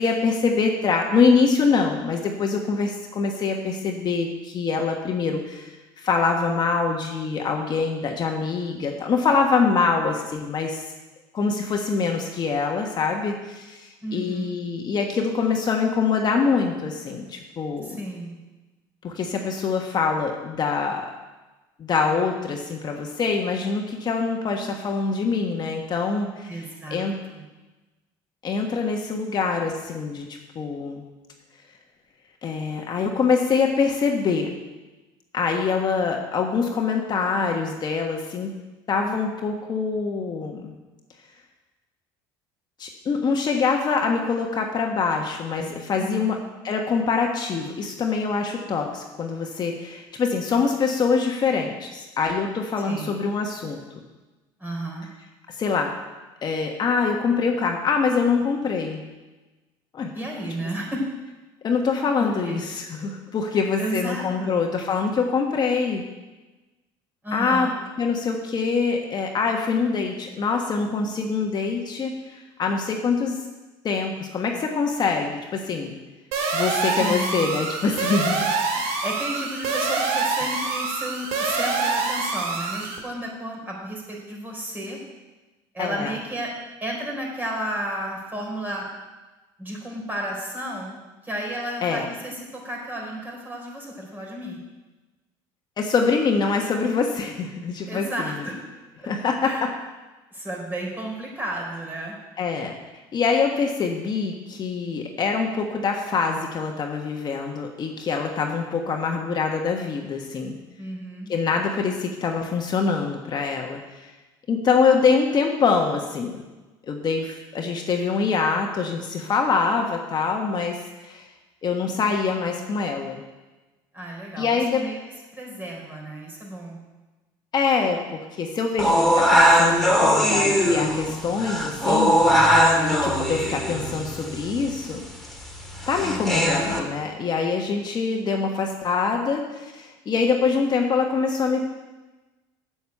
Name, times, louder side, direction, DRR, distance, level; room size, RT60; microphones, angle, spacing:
voice 1, 0.0-5.7 6.0-10.9 11.3-18.0 19.0-21.1 21.8-26.5 26.9-27.2 28.4-31.0 32.4-34.5 35.3-38.5 38.9-40.7 42.8-46.4 46.6-53.8 55.6-55.9 56.4-59.0 59.9-60.1 61.6-66.1 67.3-67.7 68.0-73.4 73.8-76.0 76.5-78.9 85.8-86.1 91.8-92.1 95.8-98.4 99.0-99.7 102.4-102.7 103.1-110.5 111.3-114.1 114.5-116.4 116.9-121.3 121.6-123.2 124.4-124.8 127.5-132.4 132.9-135.0 135.9-141.6, left 5 dB, 40° left, 2 dB, 1.3 m, -24 dB
voice 2, 14.0-14.5 17.8-18.4 26.5-27.4 46.0-46.4 52.8-53.1 54.6-55.1 60.1-61.0 62.2-62.6 63.8-64.6 67.2-67.8 77.0-77.5 78.8-85.0 85.7-86.5 86.8-88.9 89.6-94.6 97.9-98.6 99.4-99.6 100.3-102.2 110.8-111.3 123.9-125.0 125.3-126.8 136.0-136.5, right 1 dB, 15° right, -1 dB, 4.0 m, -32 dB
sound 1, 76.3-83.0, right 4 dB, 80° right, 2.1 m, -26 dB
sound 2, 128.8-136.8, equal, ahead, 2.2 m, -20 dB
8.0 x 7.2 x 8.5 m, 1.2 s
supercardioid pair, 100°, 11 cm